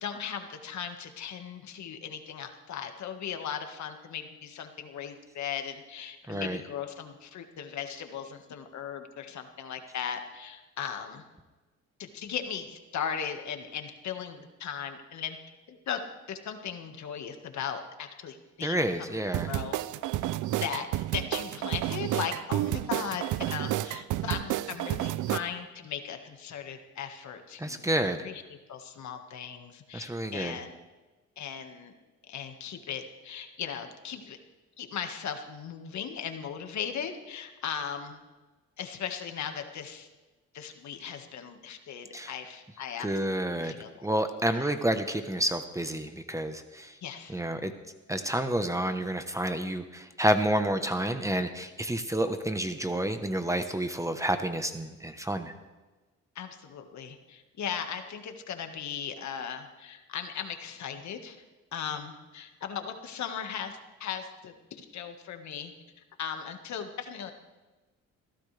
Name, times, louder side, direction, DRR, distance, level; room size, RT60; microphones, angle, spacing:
voice 1, 0.0-11.2 12.0-15.4 15.7-16.0 16.3-19.1 19.4-19.8 20.1-20.2 20.6-27.9 28.2-30.8 31.4-31.9 32.3-34.4 34.8-38.2 38.8-40.1 40.5-44.1 44.5-44.7 47.0-47.4 56.3-61.4 61.7-65.7 66.2-67.3, left 8 dB, 65° left, 6 dB, 1.8 m, -38 dB
voice 2, 6.3-6.6 18.6-19.5 27.6-28.2 29.9-30.6 42.1-42.3 43.0-43.8 44.0-46.9 47.3-47.7 48.1-55.5, right 1 dB, 10° right, 8 dB, 1.1 m, -29 dB
sound 1, 19.3-25.4, right 14 dB, 85° right, 0.6 m, -30 dB
22.5 x 16.0 x 3.4 m, 1.2 s
cardioid pair, 90°, 30 cm